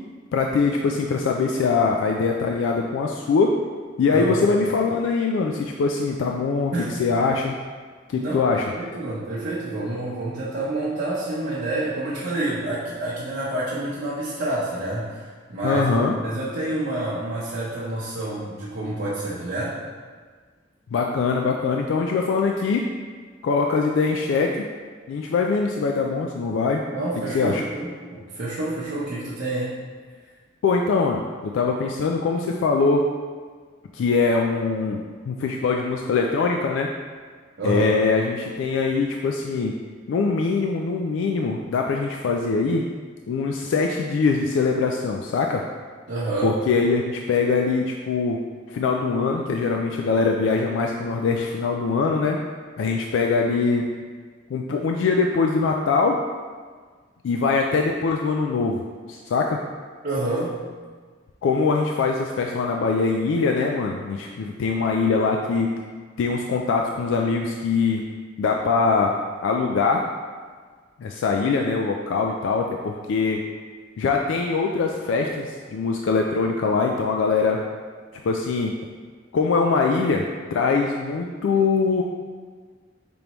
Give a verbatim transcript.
pra ter, tipo assim, pra saber se a, a ideia tá alinhada com a sua. E aí você vai me falando aí, mano, se tipo assim, tá bom, o que, que você acha, o que, que Não, tu acha? perfeito, mano, perfeito. Vamos, vamos tentar montar assim uma ideia. Como eu te falei, aqui, aqui na minha parte é muito no abstrato, né? Mas, Aham, mas eu tenho uma, uma certa noção de como pode ser, tá ligado? bacana, bacana. Então a gente vai falando aqui, coloca as ideias em xeque e a gente vai vendo se vai dar bom, se não vai. O Não, que, que você acha? fechou. Fechou, fechou. O que que tu tem aí? Pô, então, mano, eu tava pensando, como você falou que é um, um festival de música eletrônica, né? Aham. É, a gente tem aí, tipo assim, no mínimo, no mínimo, dá pra gente fazer aí uns sete dias de celebração, saca? Aham. Porque aí a gente pega ali, tipo, final do ano, que é geralmente a galera viaja mais pro Nordeste final do ano, né? A gente pega ali um, po- um dia depois do Natal e vai até depois do Ano Novo, saca? Aham. Como a gente faz essas festas lá na Bahia em ilha, né, mano? A gente tem uma ilha lá que tem uns contatos com os amigos que dá pra alugar essa ilha, né, o local e tal, até porque já tem outras festas de música eletrônica lá, então a galera, tipo assim, como é uma ilha, traz muito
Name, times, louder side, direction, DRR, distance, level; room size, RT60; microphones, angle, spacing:
voice 1, 0.3-3.5 4.0-7.6 8.1-8.7 15.6-16.1 20.9-22.8 23.4-24.7 25.1-26.8 27.3-27.6 30.6-33.0 33.9-36.9 37.6-39.7 40.1-42.9 43.3-45.6 46.4-48.4 48.7-52.4 52.8-53.9 54.5-56.2 57.2-58.8 59.1-59.6 61.4-65.7 66.2-68.0 68.4-69.1 69.4-70.0 71.0-73.4 74.0-77.6 78.2-78.7 79.3-80.3 80.5-82.0, left 4 dB, 75° left, 1 dB, 0.3 m, -22 dB
voice 2, 4.1-4.5 6.7-7.0 8.1-19.8 26.9-29.7 37.6-37.9 46.1-46.5 60.0-60.6, right 2 dB, 55° right, -8 dB, 0.8 m, -28 dB
5.2 x 3.4 x 2.9 m, 1.6 s
head